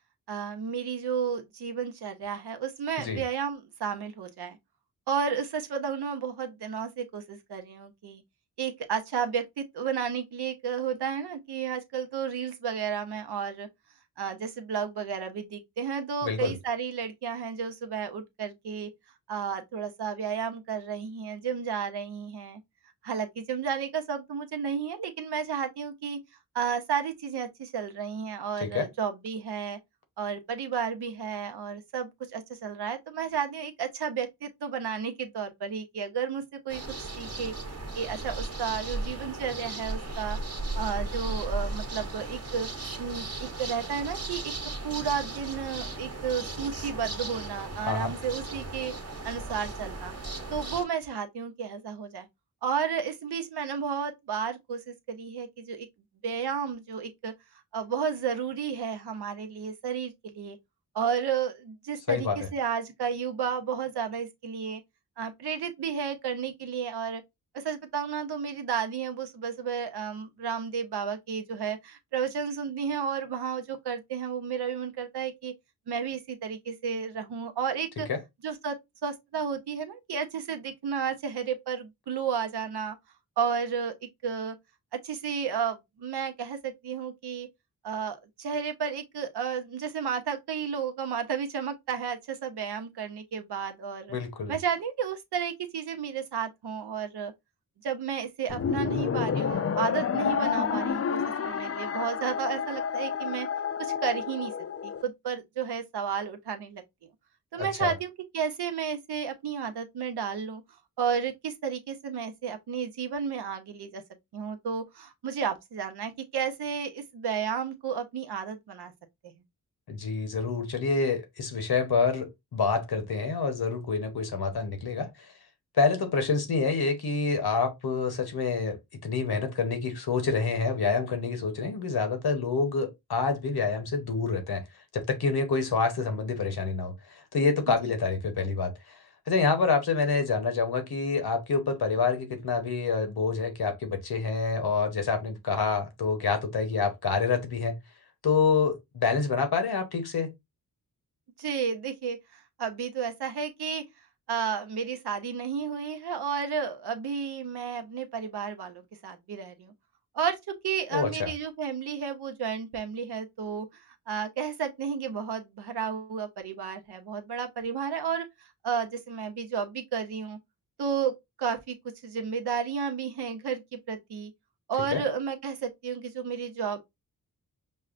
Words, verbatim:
अ, मेरी जो जीवनचर्या है उसमें जी। व्यायाम शामिल हो जाए। और सच बताऊँ ना मैं बहुत दिनों से कोशिश कर रही हूँ कि एक अच्छा व्यक्तित्व बनाने के लिए एक होता है ना कि आजकल तो रील्स वगैरह में और अ, जैसे ब्लॉग वगैरह भी दिखते हैं तो कई बिल्कुल। सारी लड़कियां हैं जो सुबह उठ कर के अ, थोड़ा-सा व्यायाम कर रही हैं, जिम जा रही हैं। हालाँकि जिम जाने का शौक तो मुझे नहीं है लेकिन मैं चाहती हूँ कि अ, सारी चीज़ें अच्छी चल रही हैं ठीक और है। जॉब भी है और परिवार भी है और सब कुछ अच्छा चल रहा है, तो मैं चाहती हूँ एक अच्छा व्यक्तित्व बनाने के तौर पर ही कि अगर मुझसे कोई कुछ सीखे कि अच्छा उसका जो जीवनचर्या है उसका अ, जो अ, मतलब एक उम, एक रहता है ना कि एक पूरा दिन एक सूचीबद्ध होना, हाँ, आराम हाँ। से उसी के अनुसार चलना, तो वो मैं चाहती हूँ कि ऐसा हो जाए। और इस बीच मैंने बहुत बार कोशिश करी है कि जो एक व्यायाम जो एक अ, बहुत ज़रूरी है हमारे लिए, शरीर के लिए और जिस सही बात तरीके है। से आज का युवा बहुत ज़्यादा इसके लिए अ, प्रेरित भी है करने के लिए और सच बताऊँ ना तो मेरी दादी हैं वो सुबह-सुबह अम, रामदेव बाबा की जो है प्रवचन सुनती हैं और वहाँ जो करते हैं वो मेरा भी मन करता है कि मैं भी इसी तरीके से रहूँ और एक ठीक है। जो स्व स्वस्थता होती है ना कि अच्छे से दिखना, चेहरे पर ग्लो आ जाना और एक अच्छी-सी अ, मैं कह सकती हूँ कि अ, चेहरे पर एक अ, जैसे माथा कई लोगों का माथा भी चमकता है अच्छा-सा व्यायाम करने के बाद और बिल्कुल। मैं चाहती हूँ कि उस तरह की चीज़ें मेरे साथ हों और जब मैं इसे अपना नहीं पा रही हूँ, आदत नहीं बना पा रही हूँ, तो सच में मेरे लिए बहुत ज़्यादा ऐसा लगता है कि मैं कुछ कर ही नहीं सकती, खुद पर जो है सवाल उठाने लगती हूँ। तो मैं अच्छा। चाहती हूँ कि कैसे मैं इसे अपनी आदत में डाल लूँ और किस तरीके से मैं इसे अपने जीवन में आगे ले जा सकती हूँ? तो मुझे आपसे जानना है कि कैसे इस व्यायाम को अपनी आदत बना सकते हैं? जी, ज़रूर। चलिए इस विषय पर बात करते हैं और ज़रूर कोई न कोई समाधान निकलेगा। पहले तो प्रशंसनीय है ये कि आप सच में इतनी मेहनत करने की सोच रहे हैं, व्यायाम करने की सोच रहे हैं क्योंकि ज़्यादातर लोग आज भी व्यायाम से दूर रहते हैं, जब तक कि उन्हें कोई स्वास्थ्य संबंधी परेशानी ना हो। तो ये तो जी। काबिल-ए-तारीफ़ है पहली बात। अच्छा यहाँ पर आपसे मैंने जानना चाहूँगा कि आपके ऊपर परिवार की कितना अभी अ, बोझ है? क्या आपके बच्चे हैं? और जैसा आपने कहा तो ज्ञात होता है कि आप कार्यरत भी हैं। तो बैलेंस बना पा रहे हैं आप ठीक से? जी, देखिए, अभी तो ऐसा है कि अ, मेरी शादी नहीं हुई है और अभी मैं अपने परिवार वालों के साथ भी रह रही हूँ। और चूँकि अ, ओह! अच्छा। मेरी जो फैमिली है वो जॉइंट फैमिली है तो अ, कह सकते हैं कि बहुत भरा हुआ परिवार है, बहुत बड़ा परिवार है और अ, जैसे मैं अभी जॉब भी कर रही हूँ, तो काफ़ी कुछ ज़िम्मेदारियाँ भी हैं घर के प्रति ठीक है। और मैं कह सकती हूँ कि जो मेरी जॉब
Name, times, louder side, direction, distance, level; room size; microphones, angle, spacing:
voice 1, 0.3-4.6 5.1-8.2 8.6-13.7 14.2-18.9 19.3-22.6 23.0-26.2 26.5-29.8 30.2-37.5 37.9-40.4 40.7-42.7 43.0-44.5 44.8-48.9 49.2-50.1 50.5-52.3 52.6-55.9 56.2-57.3 57.7-60.6 60.9-64.8 65.2-67.2 67.5-75.5 75.9-78.1 78.4-83.0 83.4-83.9 84.2-84.6 84.9-87.5 87.8-94.2 94.5-97.3 97.8-103.5 103.8-104.5 104.8-106.8 107.5-110.6 111.0-114.0 114.3-118.9 137.8-137.9 151.4-153.8 154.3-159.7 160.1-168.2 168.6-170.4 170.8-171.7 172.0-174.3 174.7-176.8, right 7 dB, 90° right, 0.7 m, -32 dB
voice 2, 16.2-16.5 28.6-28.9 47.9-48.1 62.1-62.4 78.1-78.2 94.1-94.5 107.6-107.9 119.9-125.1 125.8-134.6 134.9-138.7 139.3-147.8 148.2-150.3 160.9-161.3 174.9-175.0, left 4 dB, 75° left, 0.9 m, -27 dB
sound 1, 36.7-50.8, right 2 dB, 40° right, 1.0 m, -36 dB
sound 2, 98.5-105.0, left 7 dB, 40° left, 0.4 m, -29 dB
5.4 x 2.1 x 2.4 m
cardioid pair, 65°, 38 cm